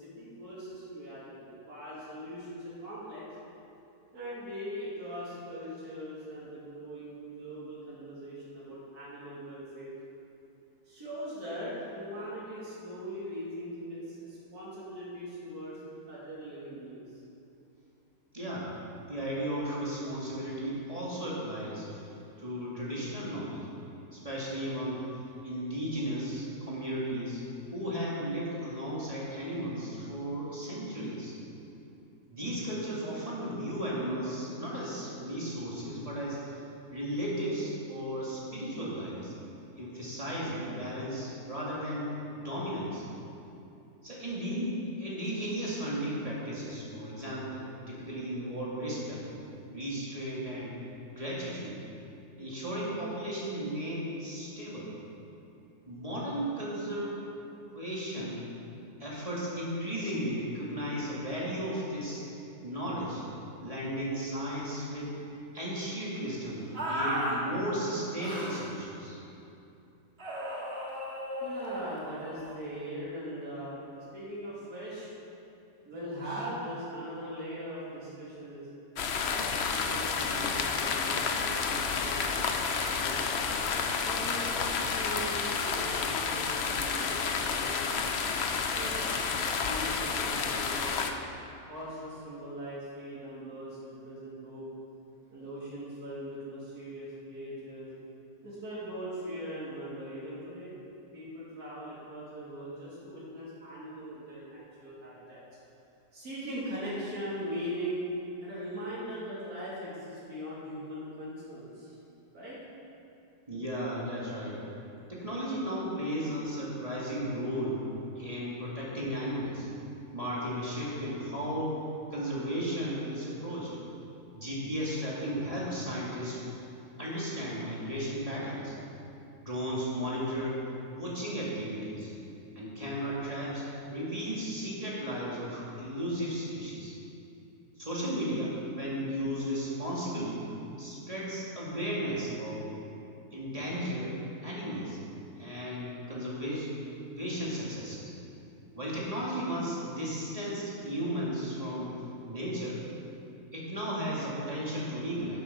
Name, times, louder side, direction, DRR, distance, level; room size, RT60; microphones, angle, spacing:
voice 1, 0.0-3.3 4.1-9.9 10.9-17.2 71.4-75.1 75.8-78.7 79.2-83.4 84.0-88.1 88.5-89.2 89.5-91.1 91.7-94.7 95.3-97.9 98.4-100.8 101.1-105.4 106.1-108.0 108.4-112.0 112.3-112.6, equal, 70° right, -8 dB, 3.1 m, -40 dB
voice 2, 18.3-18.7 19.1-22.0 22.4-23.7 24.1-25.0 25.4-27.4 27.7-31.4 32.3-36.5 36.9-39.3 39.8-43.1 44.0-49.2 49.7-50.8 51.2-51.8 52.4-54.9 55.9-57.2 57.7-58.4 59.0-62.2 62.6-63.2 63.6-65.1 65.5-69.2 113.5-114.6 115.1-117.8 118.2-119.7 120.1-121.8 122.1-123.8 124.3-126.4 127.0-128.7 129.4-130.6 131.0-132.1 132.6-133.6 133.9-136.9 137.8-140.4 140.8-142.7 143.3-145.0 145.4-146.7 147.1-148.0 148.7-152.0 152.3-152.8 153.5-155.4, equal, 20° right, -7 dB, 2.3 m, -35 dB
sound 1, 66.7-67.4 68.2-68.7 70.2-72.5, equal, 40° right, 2.0 m, -35 dB
sound 2, 79.0-91.1, left 5 dB, 55° left, 0.7 m, -30 dB
11.0 x 8.0 x 5.4 m, 2.7 s
omnidirectional pair, 1.7 m